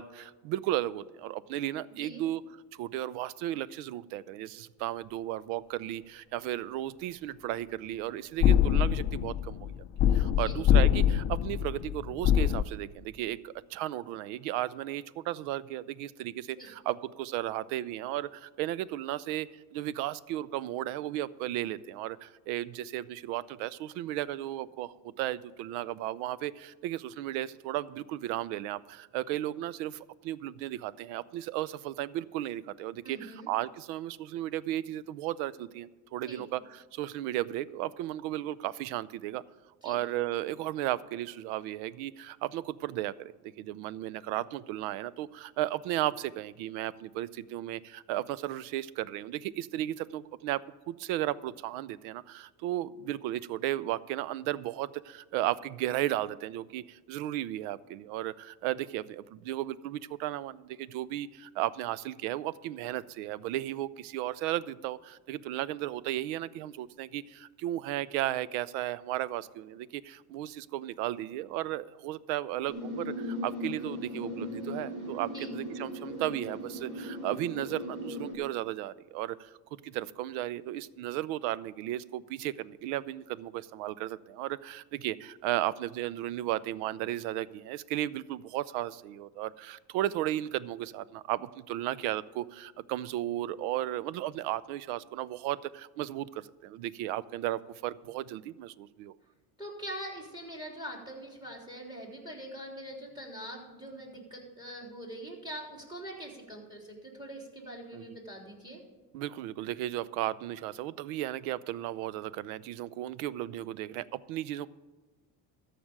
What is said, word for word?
बिल्कुल अलग होते हैं और अपने लिए ना एक दो छोटे और वास्तविक लक्ष्य ज़रूर तय करें। जैसे सप्ताह में दो बार वॉक कर ली या फिर रोज़ तीस मिनट पढ़ाई कर ली और इससे देखिए तुलना की शक्ति बहुत कम होगी आपकी। और दूसरा है कि अपनी प्रगति को रोज़ के हिसाब से देखें। देखिए एक अच्छा नोट बनाइए कि आज मैंने ये छोटा सुधार किया। देखिए इस तरीके से आप खुद को सराहते भी हैं और कहीं न कहीं तुलना से जो विकास की ओर का मोड़ है वो भी आप ले लेते हैं। और ए, जैसे अपनी शुरुआत में बताया सोशल मीडिया का जो आपको होता है जो तुलना का भाव वहाँ पे देखिए सोशल मीडिया से थोड़ा बिल्कुल विराम ले लें आप। अ, कई लोग ना सिर्फ़ अपनी उपलब्धियाँ दिखाते हैं, अपनी स असफलताएँ बिल्कुल नहीं दिखाते और देखिए आज के समय में सोशल मीडिया पे ये चीज़ें तो बहुत ज़्यादा चलती हैं। थोड़े दिनों जी। का सोशल मीडिया ब्रेक आपके मन को बिल्कुल काफ़ी शांति देगा। और एक और मेरा आपके लिए सुझाव ये है कि आप ना खुद पर दया करें। देखिए जब मन में नकारात्मक तुलना आए ना तो अ, अपने आप से कहें कि मैं अपनी परिस्थितियों में अ, अपना सर्वश्रेष्ठ कर रही हूँ। देखिए इस तरीके से अपने अपने आप को खुद से अगर आप प्रोत्साहन देते हैं ना तो बिल्कुल ये छोटे वाक्य ना अंदर बहुत अ, आपकी गहराई डाल देते हैं जो कि ज़रूरी भी है आपके लिए। और अ, देखिए अपनी उपलब्धियों को बिल्कुल भी छोटा ना मानें। देखिए जो भी आपने हासिल किया है वो आपकी मेहनत से है, भले ही वो किसी और से अलग दिखता हो। देखिए तुलना के अंदर होता यही है ना कि हम सोचते हैं कि क्यों है, क्या है, कैसा है, हमारे पास क्यों नहीं है। देखिए वो उस चीज़ को आप निकाल दीजिए और हो सकता है अलग हो पर आपके लिए तो देखिए वो उपलब्धि तो है। तो आपके अंदर देखिए क्षम क्षमता भी है, बस अभी नज़र ना दूसरों की ओर ज़्यादा जा रही है और खुद की तरफ कम जा रही है। तो इस नज़र को उतारने के लिए, इसको पीछे करने के लिए आप इन कदमों का इस्तेमाल कर सकते हैं। और देखिए अ, आपने अपनी अंदरूनी बातें ईमानदारी से साझा की हैं, इसके लिए बिल्कुल बहुत साहस चाहिए होता है। और थोड़े-थोड़े इन कदमों के साथ ना आप अपनी तुलना की आदत को अ, कमज़ोर और मतलब अपने आत्मविश्वास को ना बहुत मजबूत कर सकते हैं। तो देखिए आपके अंदर आपको फ़र्क बहुत जल्दी महसूस भी होगा। तो क्या इससे मेरा जो आत्मविश्वास है वह भी बढ़ेगा और मेरा जो तनाव जो मैं दिक्कत अ, हो रही है क्या उसको मैं कैसे कम कर सकती हूँ? थोड़ा इसके बारे में हुँ, भी हुँ। बता दीजिए। बिल्कुल, बिल्कुल। देखिए, जो आपका आत्मविश्वास है, वो तभी है ना कि आप तुलना बहुत ज़्यादा कर रहे हैं चीज़ों को, उनकी उपलब्धियों को देख रहे हैं, अपनी चीज़ों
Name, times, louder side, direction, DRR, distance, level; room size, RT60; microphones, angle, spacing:
voice 1, 0.0-2.4 2.7-9.7 10.1-19.5 19.7-39.4 39.8-43.3 43.6-50.6 50.9-79.5 79.8-99.1 107.9-108.2 109.1-114.7, right 14 dB, 80° right, 20 dB, 0.6 m, -35 dB
sound 1, 8.4-12.6, left 10 dB, 35° left, 0.5 m, -24 dB
voice 2, 33.0-33.5 36.2-36.4 39.8-40.0 75.3-75.5 99.6-108.8, right 1 dB, 10° right, 0 dB, 3.6 m, -43 dB
sound 2, 72.7-78.3, equal, 45° right, 3.7 m, -38 dB
13.5 x 5.1 x 8.8 m, 1.2 s
supercardioid pair, 95°, 42 cm